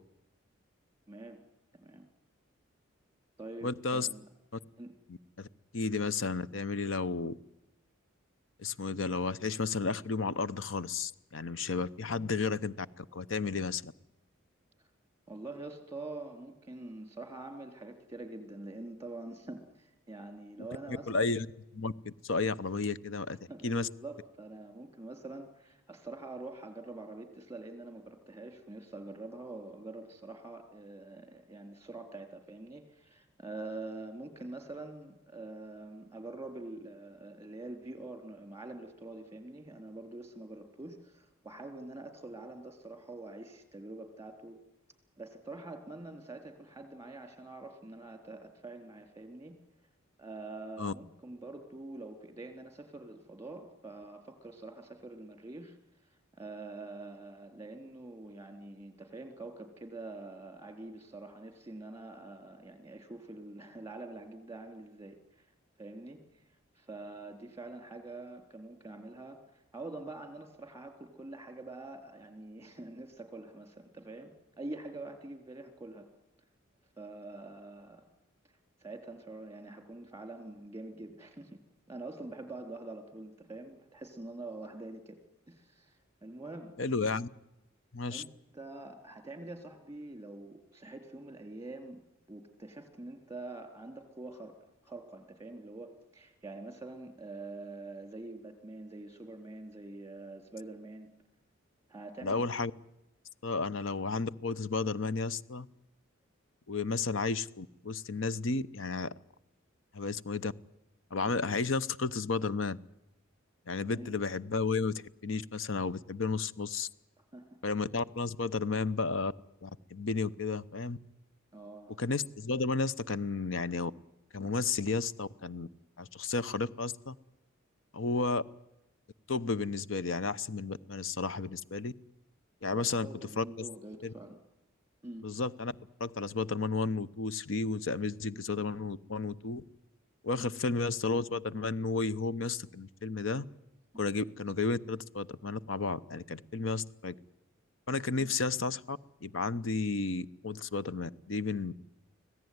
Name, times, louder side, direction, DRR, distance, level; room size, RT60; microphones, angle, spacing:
voice 1, 1.1-1.4 1.8-2.1 3.4-4.3 4.8-5.0 15.3-21.3 23.5-44.6 45.2-49.6 50.2-55.8 56.3-65.5 65.8-66.2 66.7-76.1 77.0-78.0 78.8-81.6 81.9-85.2 85.5-86.7 88.1-88.3 88.5-92.0 92.3-101.1 101.9-102.5 113.8-114.1 117.3-117.6 121.5-122.0 132.7-134.4 135.0-135.3 140.3-140.5 148.1-148.3, right 2 dB, 15° right, 7 dB, 4.0 m, -45 dB
voice 2, 3.6-4.1 5.1-5.5 5.7-7.4 8.6-13.9 20.9-21.5 21.7-23.4 23.6-23.9 50.8-50.9 86.8-87.3 87.9-88.2 102.2-102.7 103.4-105.7 106.7-109.1 109.9-110.5 111.1-112.8 113.7-116.9 117.6-119.3 119.6-121.0 122.0-123.9 124.3-125.7 126.0-127.1 127.9-128.4 129.3-131.9 132.6-133.1 133.4-133.6 134.0-134.1 135.2-135.7 136.0-139.6 140.2-143.5 144.0-147.1 147.9-151.7, left 4 dB, 70° left, 15 dB, 0.8 m, -33 dB
25.0 x 17.0 x 9.6 m, 0.92 s
head